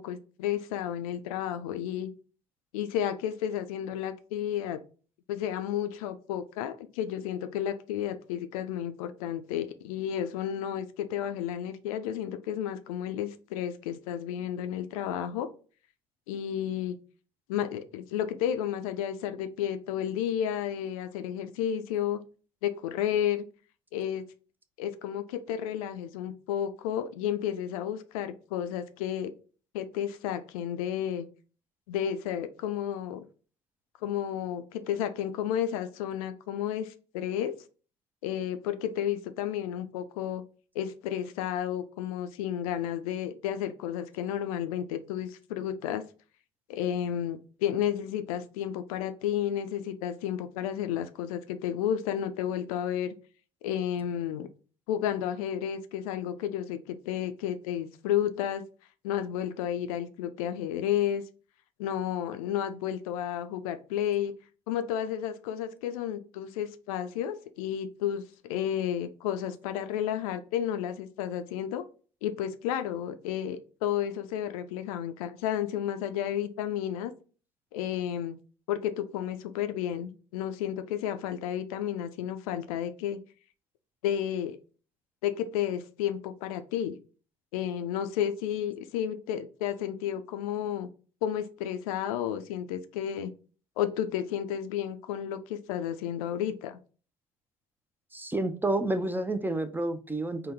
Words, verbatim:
poco estresado en el trabajo y, y sea que estés haciendo la actividad, pues sea mucha o poca, que yo siento que la actividad física es muy importante y eso no es que te baje la energía, yo siento que es más como el estrés que estás viviendo en el trabajo y ma- eh, lo que te digo, más allá de estar de pie todo el día, de hacer ejercicio, de correr, es, es como que te relajes un poco y empieces a buscar cosas que, que te saquen de, de esa, como, como que te saquen como de esa zona como de estrés, eh, porque te he visto también un poco estresado, como sin ganas de, de hacer cosas que normalmente tú disfrutas. Em, ti- necesitas tiempo para ti, necesitas tiempo para hacer las cosas que te gustan, no te he vuelto a ver em, jugando ajedrez, que es algo que yo sé que te, que te disfrutas, no has vuelto a ir al club de ajedrez, no, no has vuelto a jugar play, como todas esas cosas que son tus espacios y tus eh, cosas para relajarte, no las estás haciendo. Y pues claro, eh, todo eso se ve reflejado en cansancio, más allá de vitaminas, em, porque tú comes súper bien. No siento que sea falta de vitaminas, sino falta de que de, de que te des tiempo para ti. Eh, no sé si, si te, te has sentido como, como estresado o sientes que, o tú te sientes bien con lo que estás haciendo ahorita. Siento, me gusta sentirme productivo, entonces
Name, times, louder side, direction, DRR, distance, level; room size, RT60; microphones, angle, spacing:
voice 1, 0.0-2.1 2.7-4.8 5.3-15.5 16.3-17.0 17.5-22.2 22.6-23.4 23.9-24.3 24.8-29.3 29.7-31.3 31.9-33.2 34.0-37.6 38.2-40.4 40.8-46.0 46.7-53.2 53.6-54.5 54.9-58.6 59.0-61.2 61.8-64.3 64.7-71.8 72.2-77.1 77.7-78.4 78.7-83.2 84.0-84.6 85.2-87.0 87.5-90.9 91.2-93.3 93.8-96.8, left 10 dB, 75° left, 10 dB, 0.4 m, -32 dB
voice 2, 98.1-100.5, right 2 dB, 10° right, 10 dB, 0.4 m, -29 dB
3.8 x 2.1 x 3.4 m, 0.38 s
hypercardioid pair, 60°, 18 cm